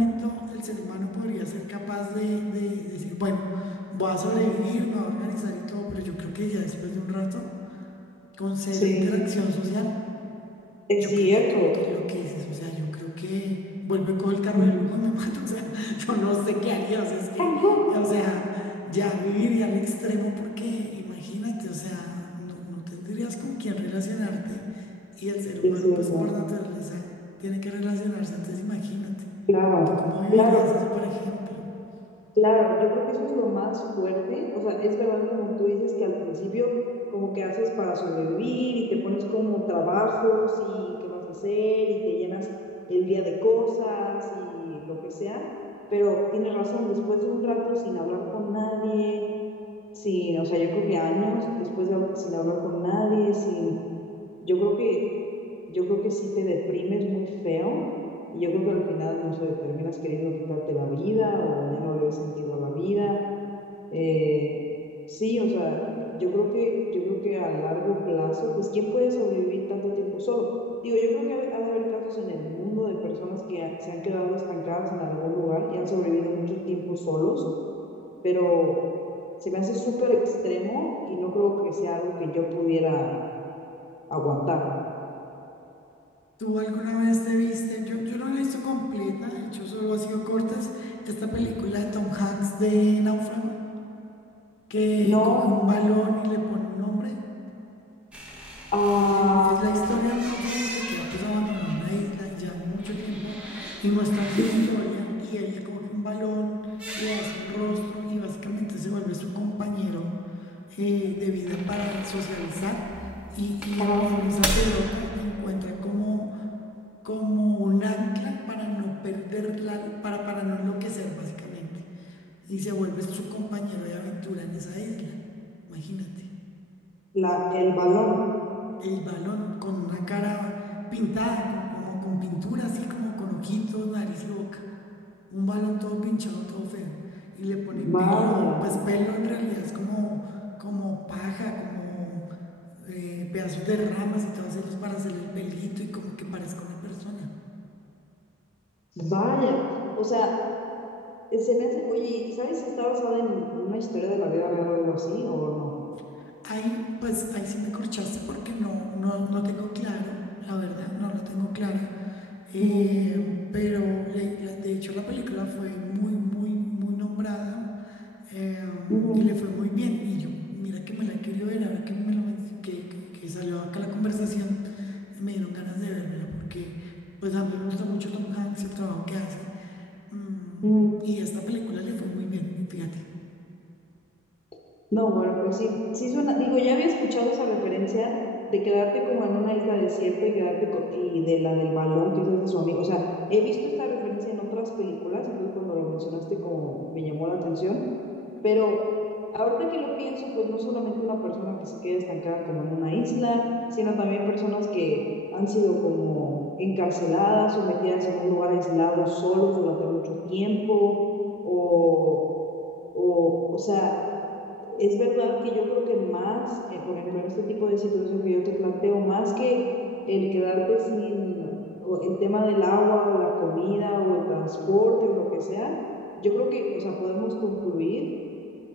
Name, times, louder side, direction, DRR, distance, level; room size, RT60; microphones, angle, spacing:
voice 1, 0.0-7.4 8.4-10.0 11.0-17.6 17.9-24.9 25.2-27.1 27.4-29.1 30.0-31.7 86.4-93.5 94.7-97.2 99.0-106.6 106.9-110.1 110.7-113.1 113.3-116.5 117.0-121.8 122.5-125.2 125.7-126.2 128.8-134.6 135.3-137.0 137.3-142.3 142.8-147.3 156.4-160.2 160.4-176.9 177.2-179.8 180.1-180.8 181.0-183.0, left 1 dB, 65° left, 2 dB, 0.7 m, -29 dB
voice 2, 8.8-9.1 10.9-11.7 14.5-14.8 17.4-18.0 25.6-26.3 29.5-29.9 30.3-30.6 32.4-36.7 37.1-42.4 42.9-45.4 45.9-49.2 50.0-53.7 54.4-55.0 55.7-57.8 58.3-63.2 63.9-64.6 65.1-70.5 70.8-77.4 78.2-78.7 79.4-83.1 84.1-84.6 95.0-95.5 98.7-99.5 104.4-104.7 113.8-114.1 127.1-128.2 137.7-138.6 149.0-149.6 149.9-150.3 151.3-155.7 162.6-163.0 168.9-169.3 180.6-181.0 184.9-188.1 188.5-193.0 193.3-197.8 198.4-198.8 199.3-203.4 203.8-205.0 205.3-210.9 211.4-212.2 212.9-213.9 214.7-219.6 220.1-221.5 221.8-225.7 226.2-228.1, left 1 dB, 30° left, 0 dB, 0.7 m, -25 dB
Creaking Door, 98.1-104.7 106.7-107.8 108.2-108.3 108.5-108.6 111.0-114.8, equal, 5° right, 0.7 m, -35 dB
10.5 x 7.3 x 2.7 m, 3.0 s
head